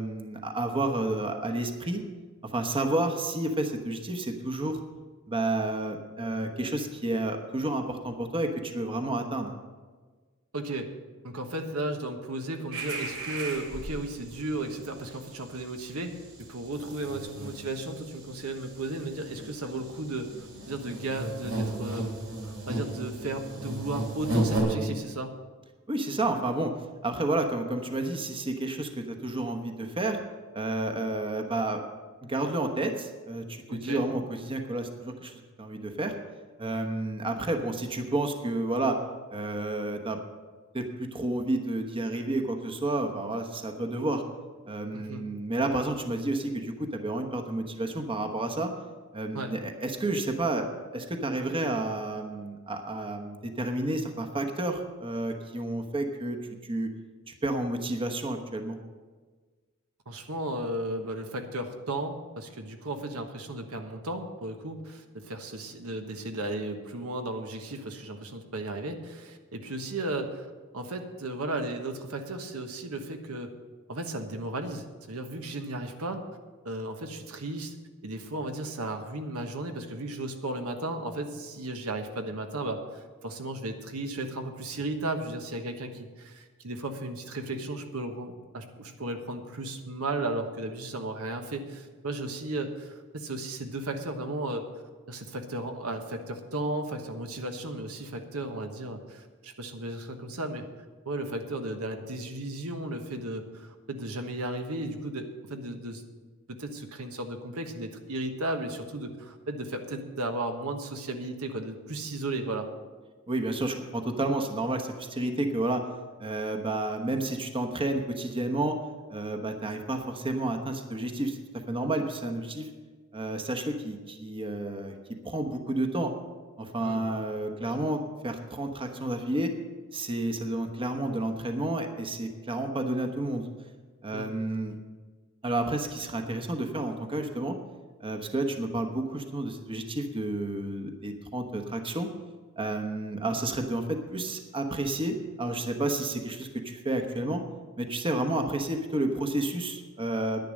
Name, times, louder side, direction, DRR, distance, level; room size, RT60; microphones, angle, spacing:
voice 1, 0.0-2.0 2.4-4.8 5.3-9.5 25.9-26.7 27.0-30.2 30.5-31.8 32.3-35.3 35.6-36.1 36.6-39.0 39.3-40.2 40.7-44.2 44.7-48.7 49.1-56.4 56.6-56.9 57.3-58.8 113.3-115.8 116.2-118.8 119.1-121.4 121.7-122.7 123.1-124.9 125.2-126.1 126.6-129.5 129.9-133.5 134.0-134.7 135.4-137.5 138.0-142.1 142.6-147.4 147.8-150.5, right 2 dB, 25° right, 5 dB, 1.0 m, -30 dB
voice 2, 10.5-10.9 11.2-16.2 16.5-22.1 22.4-25.3 33.7-34.1 44.9-45.2 49.3-49.5 60.1-70.5 70.7-73.5 73.9-76.2 76.6-77.7 78.0-94.7 95.1-100.6 101.0-106.0 106.6-112.7 126.8-127.0 134.1-134.3, right 2 dB, 85° right, 6 dB, 1.2 m, -35 dB
blue mud-dauber wasp, 12.7-14.3 14.7-14.8 15.1-24.6, right 2 dB, 65° right, 3.2 m, -35 dB
10.5 x 10.0 x 6.4 m, 1.4 s
head